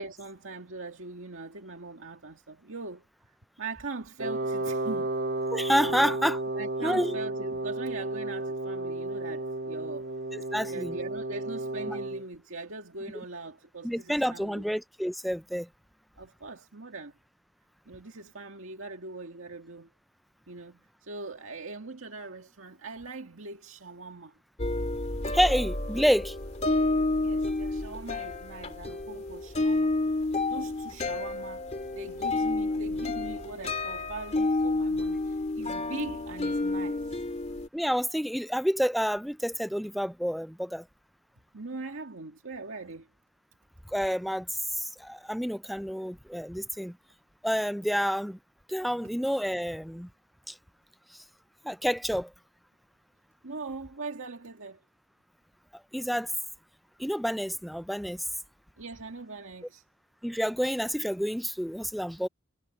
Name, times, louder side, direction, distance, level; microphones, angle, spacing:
voice 1, 0.0-3.0 3.6-5.1 5.8-6.2 6.5-10.1 10.7-14.6 16.2-17.2 17.9-19.9 20.5-24.3 27.2-29.9 30.5-31.7 32.0-37.2 41.5-43.1 53.4-54.8 58.8-59.8, right 3 dB, 90° right, 2.0 m, -41 dB
Wind instrument woodwind instrument, 4.2-12.2, right 2 dB, 60° right, 1.8 m, -32 dB
voice 2, 5.5-6.4 6.8-7.2 10.3-11.0 11.9-12.0 13.8-15.7 25.3-26.4 37.7-40.8 43.9-44.5 44.8-46.9 47.4-48.4 48.7-50.1 50.5-50.6 51.6-52.3 55.9-56.3 57.0-58.2 60.2-62.3, equal, ahead, 0.3 m, -29 dB
sound 1, 24.6-37.7, left 2 dB, 35° left, 1.9 m, -30 dB
head